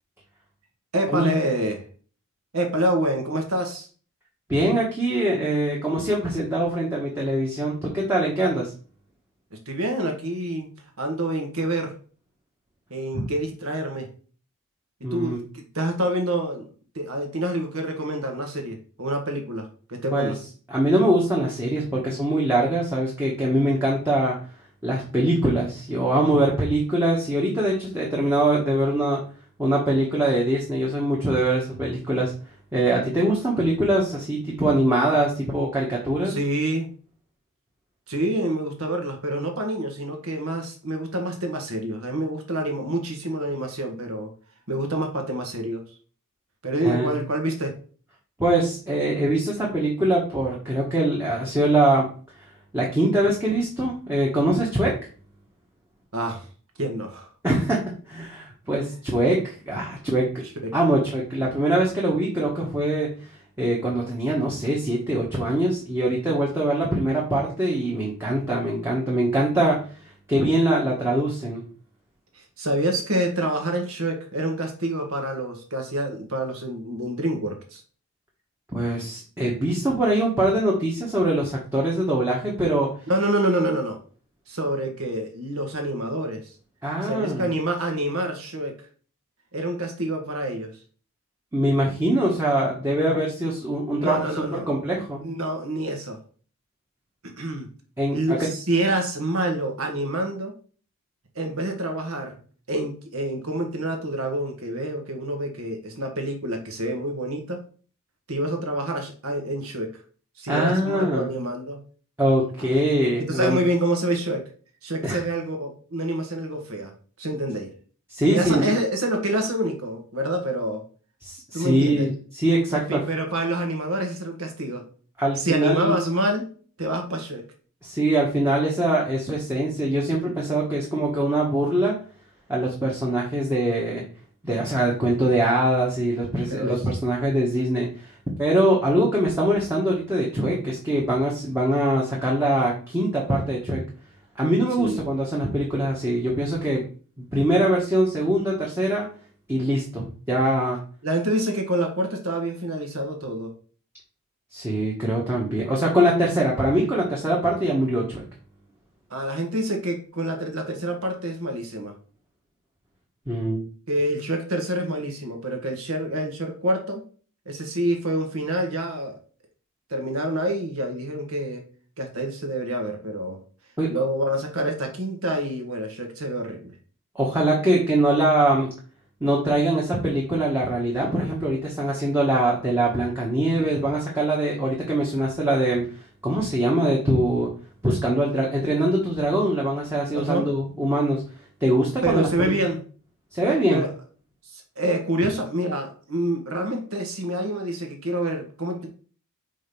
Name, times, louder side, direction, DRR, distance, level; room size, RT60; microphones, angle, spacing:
voice 1, 0.9-1.8 2.5-3.9 9.7-10.7 11.0-11.9 12.9-14.1 15.0-16.7 16.9-20.4 36.2-36.9 38.1-44.3 44.7-45.8 46.6-47.8 56.1-56.5 56.8-57.3 60.6-60.7 72.6-77.8 83.1-84.0 84.5-86.4 87.0-88.8 89.5-90.7 94.0-94.7 95.2-96.2 97.2-97.7 98.1-100.5 101.3-102.4 102.7-107.6 108.3-110.0 110.4-111.8 113.3-114.5 114.8-116.9 117.2-117.7 118.3-120.8 121.5-122.1 122.7-124.8 125.4-126.5 126.8-127.4 136.5-136.8 144.8-145.1 151.0-153.5 159.1-161.9 163.9-167.0 167.4-169.2 169.9-171.6 172.0-173.4 173.9-176.7 190.1-190.4 192.0-192.8 193.7-193.9 194.5-198.9, right 1 dB, 65° right, 3 dB, 1.6 m, -27 dB
voice 2, 4.5-8.7 13.1-13.2 15.0-15.4 20.1-20.3 20.7-24.4 24.8-29.2 29.6-32.3 32.7-36.4 46.8-47.1 48.4-52.1 52.7-55.0 57.4-57.8 58.1-60.3 60.7-63.1 63.6-69.8 70.3-71.6 78.7-82.9 86.8-87.5 91.5-95.2 98.0-98.5 110.5-111.3 112.2-113.6 115.0-115.2 118.1-118.6 121.2-123.0 125.2-125.9 127.8-132.0 132.5-134.0 134.4-138.1 138.4-143.8 144.4-146.8 147.2-149.1 149.5-150.8 154.5-158.2 163.3-163.7 173.8-173.9 177.1-178.7 179.2-185.9 186.2-187.5 187.8-191.2 191.6-192.7 193.3-193.8, right 1 dB, 10° right, -4 dB, 1.3 m, -23 dB
5.1 x 4.0 x 5.3 m, 0.40 s
head